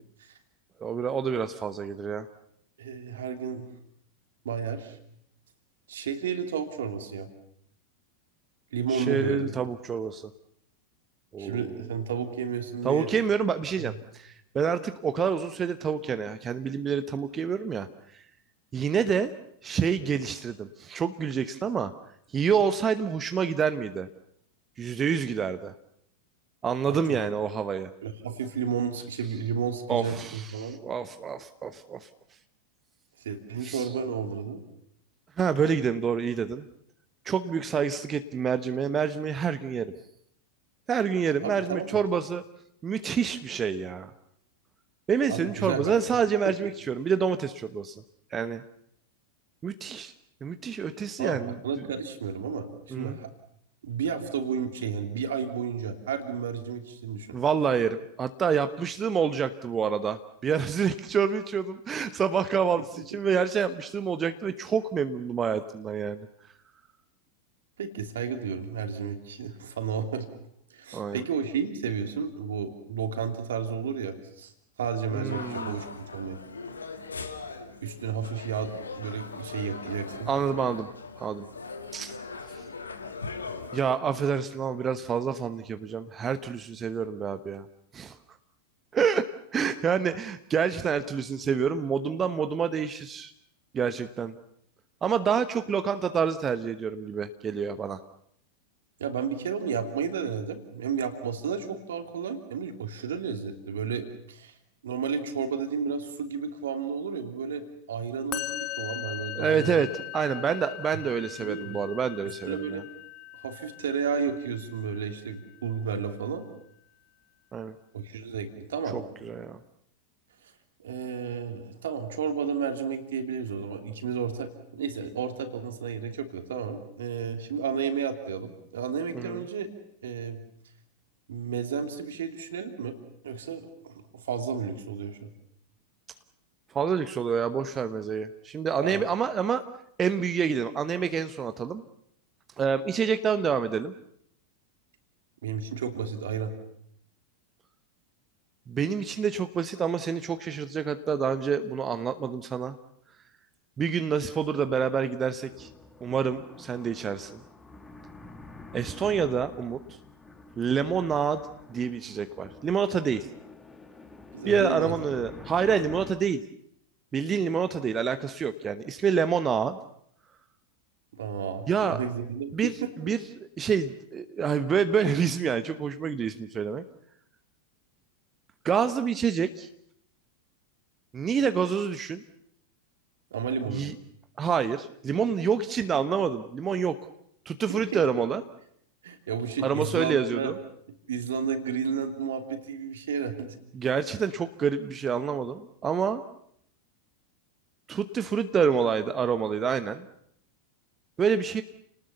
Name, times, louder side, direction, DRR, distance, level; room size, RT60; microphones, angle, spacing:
voice 1, 0.8-2.3 8.9-10.3 11.3-11.7 12.8-18.2 18.7-19.3 19.6-21.9 22.3-24.1 24.8-25.7 26.6-27.9 29.9-32.1 33.6-33.9 35.4-36.7 37.2-39.9 40.9-42.4 42.8-44.1 45.1-48.0 48.3-48.6 49.6-50.1 50.4-51.5 52.9-53.2 57.3-66.3 70.9-71.2 75.1-75.8 80.3-80.9 81.2-81.5 81.9-82.2 82.5-82.6 83.7-87.7 87.9-88.2 88.9-89.2 89.5-93.3 93.7-94.3 95.0-98.0 109.3-112.8 117.5-117.7 118.9-119.6 129.1-129.4 136.7-139.6 140.0-141.8 142.6-143.9 148.7-152.8 153.8-155.7 156.0-157.4 158.7-159.8 160.6-163.3 164.4-166.4 167.1-169.8 171.7-172.0 172.5-172.7 173.0-173.2 173.6-176.8 178.6-179.7 181.1-182.2 183.7-183.9 184.4-187.0 187.4-188.4 189.6-190.5 193.7-196.2 197.9-200.1 201.2-201.6, right 6 dB, 20° right, 10 dB, 1.0 m, -27 dB
voice 2, 2.8-3.7 4.4-5.0 5.9-7.3 8.7-9.5 11.4-13.1 13.8-13.9 26.9-27.2 28.0-30.8 33.2-34.6 41.4-42.2 45.3-45.9 51.2-53.3 53.8-57.4 67.8-70.3 70.7-74.5 74.8-75.9 76.1-76.4 77.8-80.3 99.0-104.5 104.8-109.9 111.4-111.8 112.5-112.9 113.4-116.4 117.9-119.0 120.8-129.7 130.0-130.4 131.3-133.0 133.2-135.3 138.8-139.0 145.4-146.5 164.3-164.9 171.2-172.9 183.3-183.9 187.7-188.0 189.0-190.6 190.9-193.6, right 7 dB, 60° right, 6 dB, 3.0 m, -32 dB
sound 1, 75.3-83.8, left 4 dB, 75° left, 2.0 m, -39 dB
Musical instrument, 108.3-115.6, left 16 dB, 30° left, 1.1 m, -40 dB
sound 2, 155.5-166.1, left 3 dB, 10° left, 2.3 m, -48 dB
30.0 x 19.5 x 7.0 m, 0.71 s
figure-of-eight pair, 90°, 0 cm